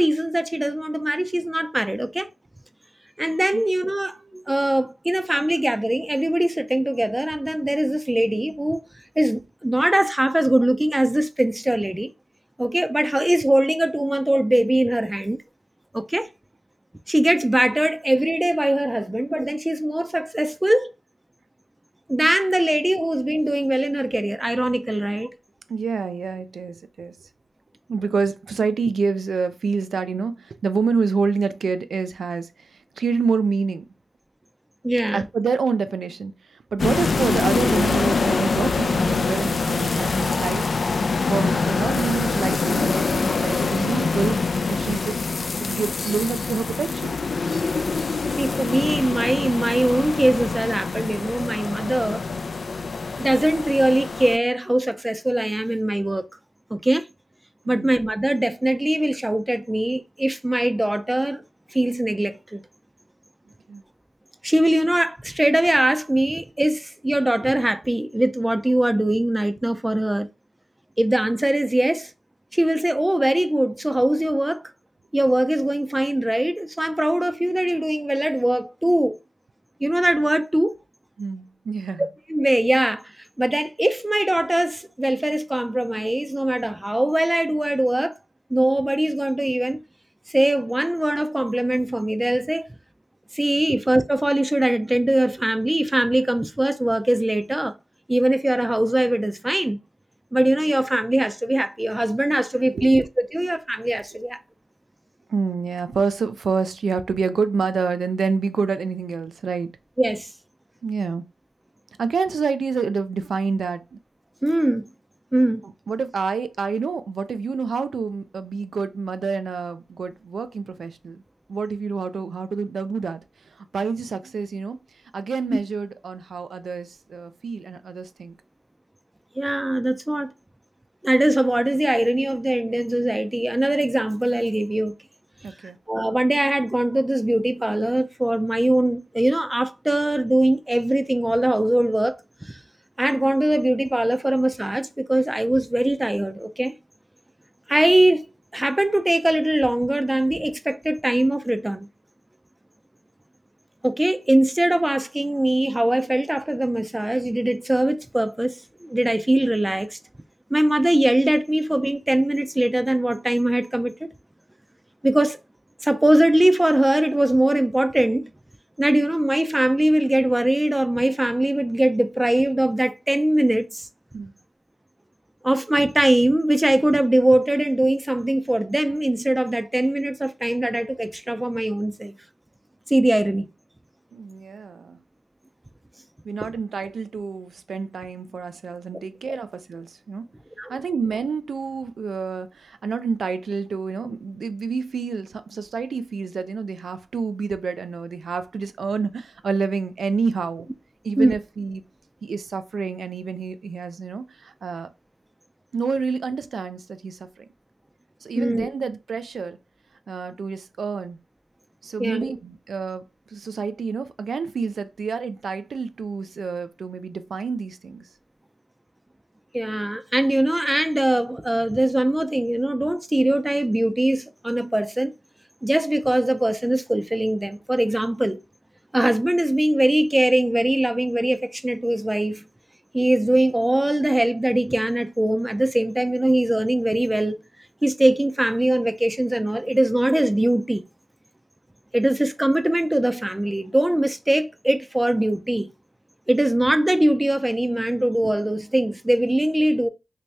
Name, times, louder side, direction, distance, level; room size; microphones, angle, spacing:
voice 1, 0.0-2.3 3.2-8.8 9.2-12.1 12.6-15.4 15.9-16.3 17.1-20.9 22.1-25.3 34.8-35.3 48.4-52.2 53.2-56.2 56.7-57.1 57.7-61.4 61.7-62.6 64.4-70.3 71.0-72.1 72.5-74.6 75.1-79.2 79.8-80.7 82.3-88.1 88.5-89.8 90.3-92.7 93.3-97.7 98.1-99.8 100.3-103.0 103.3-104.4 110.0-110.3 114.4-114.8 115.3-115.6 129.4-130.3 131.0-134.9 135.9-142.6 143.0-146.7 147.7-148.3 148.5-151.9 153.8-160.0 160.5-164.1 165.0-165.4 165.8-168.3 168.8-173.9 175.4-182.2 182.9-183.5 189.3-189.4 190.6-190.8 201.2-201.3 208.3-208.7 212.0-212.3 219.5-225.1 225.6-228.4 228.9-232.5 232.9-237.4 237.8-240.8 241.9-245.7 246.3-249.9, right 1 dB, 15° right, 0.5 m, -21 dB
voice 2, 25.7-27.2 27.9-33.9 35.1-40.7 41.3-47.2 57.6-57.9 63.7-63.8 81.2-82.1 102.7-102.9 105.3-109.7 110.8-111.2 112.0-114.0 115.9-121.2 121.5-123.2 123.6-124.8 125.1-128.3 135.4-135.8 174.1-174.3 184.1-185.0 186.2-190.3 190.7-200.7 201.0-201.8 202.2-204.9 205.7-207.3 208.2-209.6 210.1-211.2 211.8-213.0 213.3-218.1, right 5 dB, 85° right, 0.4 m, -27 dB
sound 1, 36.8-54.4, left 4 dB, 70° left, 0.4 m, -24 dB
3.0 x 2.8 x 3.3 m
cardioid pair, 55°, 0 cm